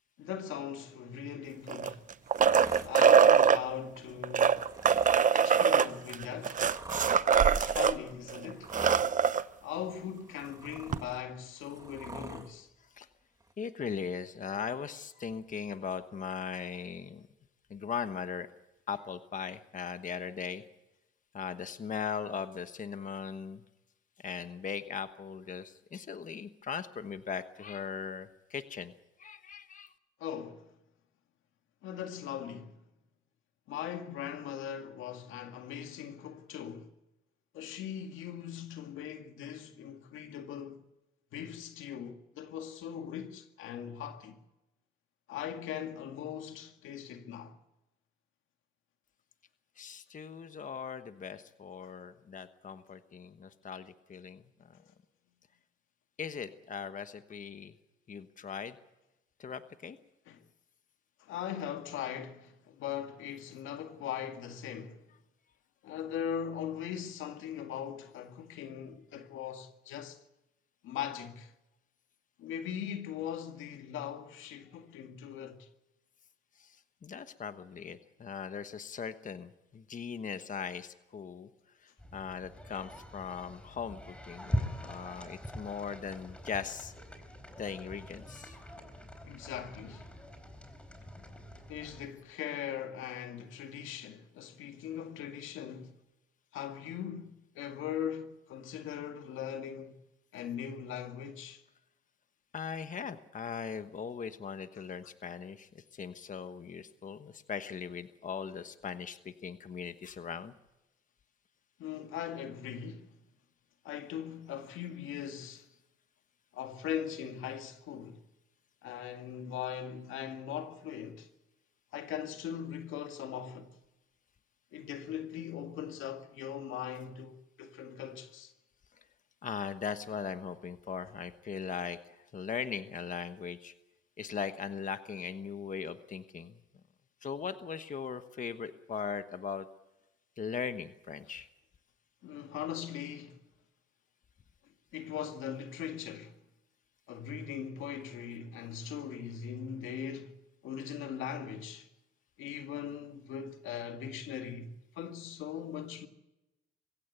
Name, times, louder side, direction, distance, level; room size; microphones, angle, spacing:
voice 1, 0.2-2.1 2.8-4.6 5.3-6.6 7.4-8.7 9.6-12.7 30.2-30.7 31.8-32.8 33.7-36.9 37.5-40.8 41.3-44.4 45.3-47.6 51.8-51.9 60.3-60.4 61.2-65.1 65.8-70.2 70.8-71.5 72.4-75.7 89.3-90.1 91.7-96.0 96.5-100.0 100.3-101.6 111.8-113.1 113.8-115.7 116.5-118.2 118.8-121.3 121.9-123.7 124.7-128.5 142.2-143.4 144.9-146.3 147.1-150.4 150.6-151.9 152.4-156.1, left 9 dB, 90° left, 2.1 m, -40 dB
sound 1, 1.7-3.6 4.2-8.0 8.3-8.4 8.6-9.4 10.9-11.0, right 7 dB, 40° right, 0.8 m, -23 dB
sound 2, 2.2-3.3 4.5-5.2 6.0-7.2 8.5-9.1 10.1-11.2 11.6-12.5 13.5-13.6, right 2 dB, 15° right, 2.0 m, -44 dB
voice 2, 13.6-17.3 17.7-18.5 18.9-20.6 21.3-23.6 24.2-28.9 29.2-29.9 49.8-54.8 56.2-57.7 58.1-58.8 59.4-60.0 76.6-81.5 82.1-86.9 87.6-88.6 102.5-110.5 129.4-133.7 134.2-136.6 137.2-139.7 140.4-141.5, left 6 dB, 40° left, 1.2 m, -39 dB
sound 3, 82.0-92.1, equal, 5° left, 4.2 m, -42 dB
22.5 x 16.5 x 8.1 m
cardioid pair, 90°, 20 cm